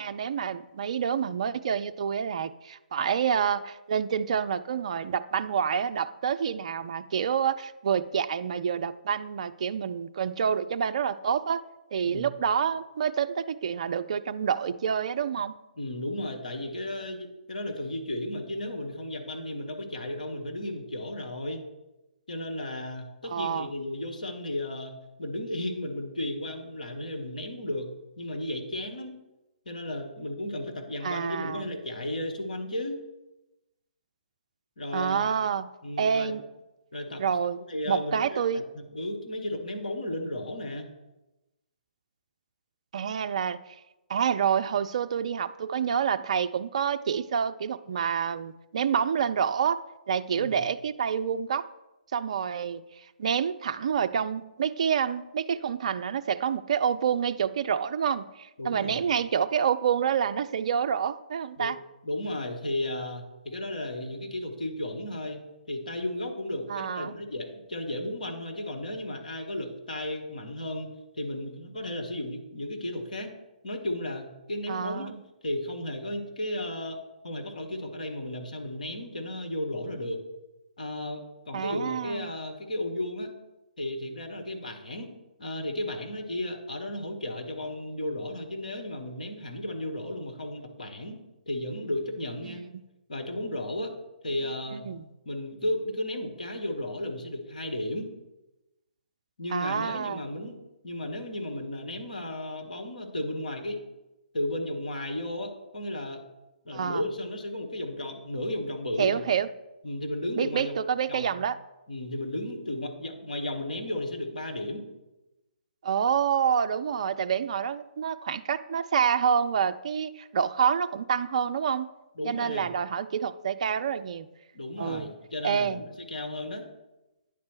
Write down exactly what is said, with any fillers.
nếu mà mấy đứa mà mới chơi như tôi á là phải ờ, lên trên trơn là cứ ngồi đập banh hoài á, đập tới khi nào mà kiểu ờ, vừa chạy mà vừa đập banh mà kiểu mình control được trái banh rất là tốt á, thì lúc Ừ. đó mới tính tới cái chuyện là được vô trong đội chơi á, đúng không? Ừ, đúng rồi, tại vì cái đó, cái đó là cần di chuyển mà, chứ nếu mà mình không giặt banh thì mình đâu có chạy được không, mình phải đứng yên một chỗ rồi. Cho nên là tất nhiên thì, Ờ. thì vô sân thì ờ, mình đứng yên, mình mình truyền qua lại thì mình ném cũng được, nhưng mà như vậy chán lắm. Cho nên là mình cũng cần phải tập dàn banh để mình có thể À. là chạy ờ, xung quanh chứ. Rồi Ờ. ừ, rồi Ê. rồi tập xong Rồi thì ờ, một mình có cái thể tập, tôi. tập bữa mấy kỹ thuật ném bóng lên rổ nè. À là. À rồi hồi xưa tôi đi học tôi có nhớ là thầy cũng có chỉ sơ kỹ thuật mà ném bóng lên rổ á, là kiểu Ừ. để cái tay vuông góc, xong rồi ném thẳng vào trong mấy cái um, mấy cái khung thành đó, nó sẽ có một cái ô vuông ngay chỗ cái rổ đúng không? Xong Đúng rồi rồi. ném ngay chỗ cái ô vuông đó là nó sẽ vô rổ phải không ta? Đúng, đúng rồi thì ờ, thì cái đó là những cái kỹ thuật tiêu chuẩn thôi, thì tay vuông góc cũng được, cái đó là À. nó dễ cho dễ búng banh thôi, chứ còn nếu như mà ai có lực tay mạnh hơn thì mình có thể là sử dụng những, những cái kỹ thuật khác. Nói chung là cái ném bóng á, À. thì không hề có cái ờ, không hề bắt lỗi kỹ thuật ở đây, mà mình làm sao mình ném cho nó vô rổ là được. Ờ, còn cái vụ mà cái À. ờ, cái cái ô vuông á, thì thiệt ra đó là cái bảng. Ờ, thì cái bảng nó chỉ ở đó nó hỗ trợ cho banh vô rổ thôi, chứ nếu như mà mình ném thẳng cho banh vô rổ luôn mà không đập bảng thì vẫn được chấp nhận nha. Ừ. Và trong bóng rổ á thì ờ, Ừ. mình cứ cứ ném một trái vô rổ là mình sẽ được hai điểm. Nhưng mà nếu như À. mà mình nhưng mà nếu như mà mình à, ném ờ, bóng từ bên ngoài cái từ bên vòng ngoài vô á, có nghĩa là, là nửa À. bên sân nó sẽ có một cái vòng tròn, nửa vòng tròn bự Hiểu thì mình hiểu. ừ, thì mình đứng từ Biết ngoài biết vòng tôi có biết cái dòng vòng. đó. Ừ, thì mình đứng từ ngoài, ngoài vòng mình ném vô thì sẽ được ba điểm. Ồ đúng rồi, tại vì ngồi đó nó khoảng cách nó xa hơn và cái độ khó nó cũng tăng hơn đúng không? Cho Đúng nên là rồi. đòi hỏi kỹ thuật sẽ cao rất là nhiều. Đúng Ừ. rồi, cho nên là Ê. nó sẽ cao hơn đó.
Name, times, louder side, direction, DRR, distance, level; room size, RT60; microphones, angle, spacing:
voice 1, 0.0-11.6 11.9-15.5 23.3-23.7 31.0-31.7 34.9-35.7 36.0-36.4 37.2-37.6 37.9-38.6 42.9-43.6 44.1-49.8 50.1-51.7 52.1-61.8 66.7-67.2 74.7-75.2 81.5-82.3 92.4-92.6 94.7-95.0 99.5-100.2 106.7-107.0 109.0-109.5 110.4-111.6 115.8-121.9 122.2-124.3 124.8-125.1 125.4-125.8, right 7 dB, 45° right, 11 dB, 0.4 m, -28 dB
voice 2, 15.8-21.6 22.3-27.9 28.2-29.2 29.6-33.0 34.8-35.3 35.8-36.3 36.9-37.2 37.5-40.9 50.3-50.6 58.6-59.1 61.6-61.7 62.0-65.4 65.7-73.3 73.6-75.1 75.4-77.0 77.2-80.2 80.8-83.3 83.8-85.1 85.4-91.2 91.5-92.6 93.1-93.9 94.2-94.9 95.2-98.1 99.4-100.6 100.8-103.8 104.3-106.2 106.6-109.2 109.8-110.8 111.1-111.3 111.9-114.8 122.2-122.7 124.5-126.7, left 1 dB, 65° left, 3 dB, 1.5 m, -34 dB
9.6 x 4.3 x 5.8 m, 0.99 s
figure-of-eight pair, 130°, 5 cm